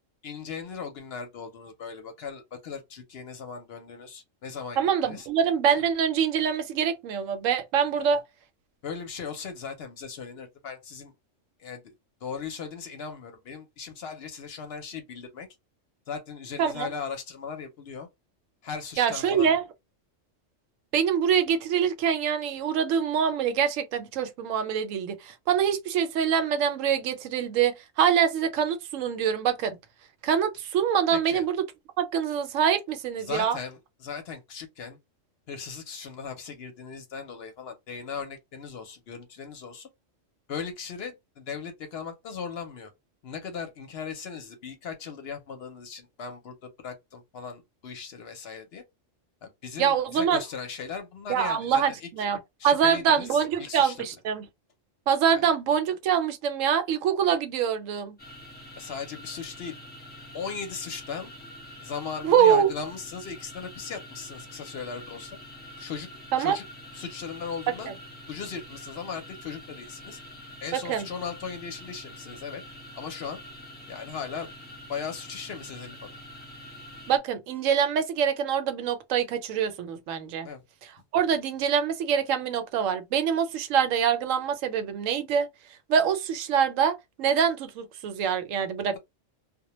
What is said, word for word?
İncelenir o günlerde olduğunuz böyle bakar, bakılır Türkiye'ye ne zaman döndünüz, ne zaman Tamam da gittiniz. bunların benden önce incelenmesi gerekmiyor mu? Be, ben burada Böyle bir şey olsaydı zaten bize söylenirdi. Ben sizin yani doğruyu söylediğinize inanmıyorum. Benim işim sadece size şu an her şeyi bildirmek. Zaten üzerinizde tamam. hala araştırmalar yapılıyor. Her suçtan Ya şöyle falan. benim buraya getirilirken yani uğradığım muamele gerçekten hiç hoş bir muamele değildi. Bana hiçbir şey söylenmeden buraya getirildi. Hala size kanıt sunun diyorum bakın. Kanıt sunmadan beni Peki burada tutma hakkınıza sahip misiniz ya? zaten zaten küçükken hırsızlık suçundan hapse girdiğinizden dolayı falan D N A örnekleriniz olsun, görüntüleriniz olsun. Böyle kişileri devlet yakalamakta zorlanmıyor. Ne kadar inkar etseniz de birkaç yıldır yapmadığınız için ben burada bıraktım falan bu işleri vesaire diye. Ya bizim Ya o bize zaman gösteren şeyler bunlar ya yani. Allah Zaten ilk aşkına ya. Pazardan şüpheliydiniz, boncuk ilk suçladı. çalmıştım. Pazardan boncuk çalmıştım ya. İlkokula gidiyordum. Ya sadece bir suç değil. on yedi suçtan zamanında Huu. yargılanmışsınız ve ikisinden hapis yatmışsınız kısa sürelerde olsa. Çocuk Tamam. çocuk suçlarından olduğundan Bakın. ucuz yırtmışsınız ama artık çocuk da değilsiniz. En son Bakın. suç on altı on yedi yaşında işlemişsiniz evet. Ama şu an yani hala bayağı suç işlemişsiniz Elif Hanım. Bakın incelenmesi gereken orada bir noktayı kaçırıyorsunuz bence. Evet. Orada incelenmesi gereken bir nokta var. Benim o suçlarda yargılanma sebebim neydi? Ve o suçlarda neden tutuksuz yar yani bırak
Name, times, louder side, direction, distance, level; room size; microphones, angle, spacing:
voice 1, 0.2-5.3 8.0-8.1 8.8-11.1 11.6-11.8 12.2-15.5 16.1-18.1 18.6-19.6 31.1-31.5 33.3-35.0 35.5-39.9 40.5-42.9 43.2-48.8 49.4-52.1 52.6-54.0 55.3-55.4 58.8-59.8 60.3-61.3 61.8-65.4 65.8-66.1 66.4-66.6 66.9-67.9 68.3-70.2 70.6-72.6 73.0-73.4 73.9-74.5 74.9-76.1 80.4-80.6, left 6 dB, 60° left, 0.8 m, -38 dB
voice 2, 4.8-8.2 16.6-16.9 19.0-19.6 20.9-29.8 30.2-31.6 32.0-33.6 49.8-50.4 51.3-52.4 52.6-54.5 55.1-58.2 62.2-62.7 66.3-66.6 67.9-68.0 70.7-71.1 77.1-80.5 81.1-85.5 85.9-89.0, right 8 dB, 80° right, 0.9 m, -25 dB
sound 1, 58.2-77.2, left 1 dB, 10° left, 0.7 m, -45 dB
2.1 x 2.1 x 2.9 m
omnidirectional pair, 1.3 m